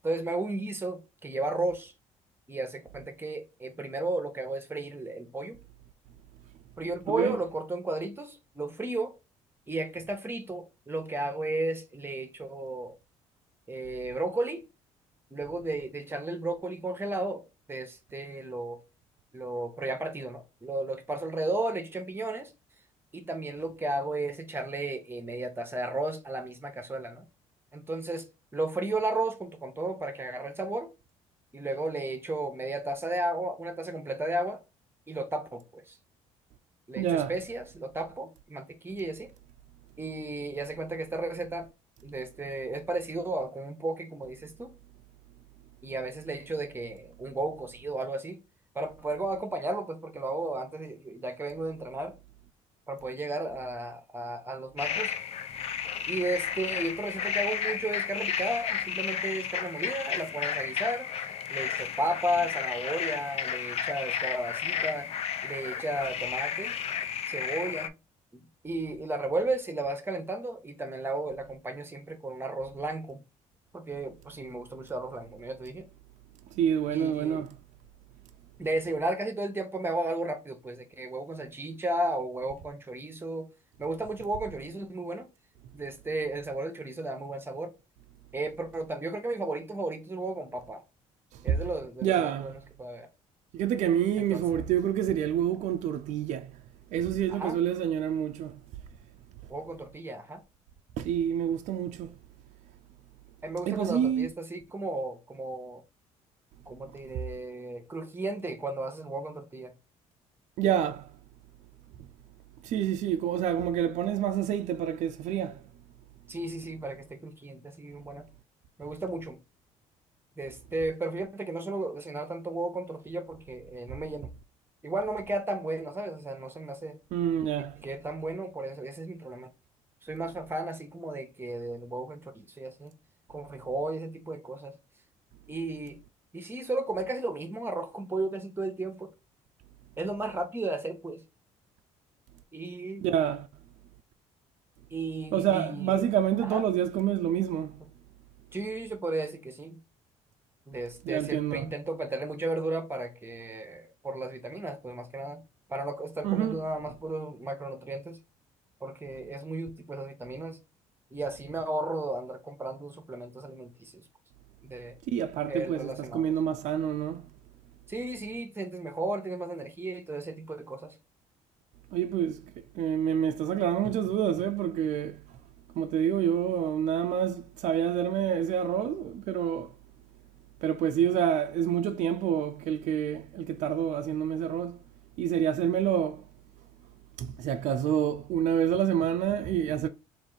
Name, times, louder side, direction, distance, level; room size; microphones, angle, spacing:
voice 1, 0.0-1.9 2.5-5.6 6.8-9.1 9.7-12.9 13.7-14.6 15.3-17.4 17.7-18.8 19.3-22.5 23.1-27.3 27.7-28.3 28.5-30.9 31.5-34.6 35.1-36.0 36.9-39.3 40.0-41.7 42.0-44.7 45.8-48.4 48.7-52.1 52.9-55.1 56.1-61.1 61.5-65.1 65.4-66.8 67.3-67.9 68.3-73.2 73.7-75.9 76.9-77.4 78.6-83.5 83.8-85.3 85.7-87.7 88.3-90.8 91.4-92.5 92.8-93.1 94.3-94.4 97.3-97.6 99.5-100.4 103.4-105.8 106.7-109.7 116.3-118.3 118.8-119.4 120.4-124.3 124.8-127.0 127.8-129.5 130.0-133.0 133.3-134.7 135.5-136.0 136.3-139.1 140.0-141.2 142.5-143.0 144.9-146.1 146.4-146.6 148.5-149.8 150.7-155.4 155.7-158.2 158.8-160.6 161.1-164.0 164.6-164.9 165.5-166.3 167.9-170.9, right 2 dB, 15° right, 0.9 m, -34 dB
voice 2, 37.0-37.3 76.6-77.5 91.3-91.6 92.0-92.5 93.5-96.6 96.9-98.6 101.0-102.2 103.7-104.3 110.6-111.1 112.6-115.6 123.9-124.0 127.1-127.8 143.0-143.5 145.3-147.8 151.0-151.7 156.2-156.6 165.1-167.3 171.9-175.4 175.8-179.7 180.6-184.8 185.2-186.2 187.2-189.9, right 10 dB, 65° right, 0.4 m, -28 dB
sound 1, 54.8-67.9, left 8 dB, 50° left, 0.5 m, -33 dB
3.6 x 2.6 x 3.9 m
cardioid pair, 90°, 13 cm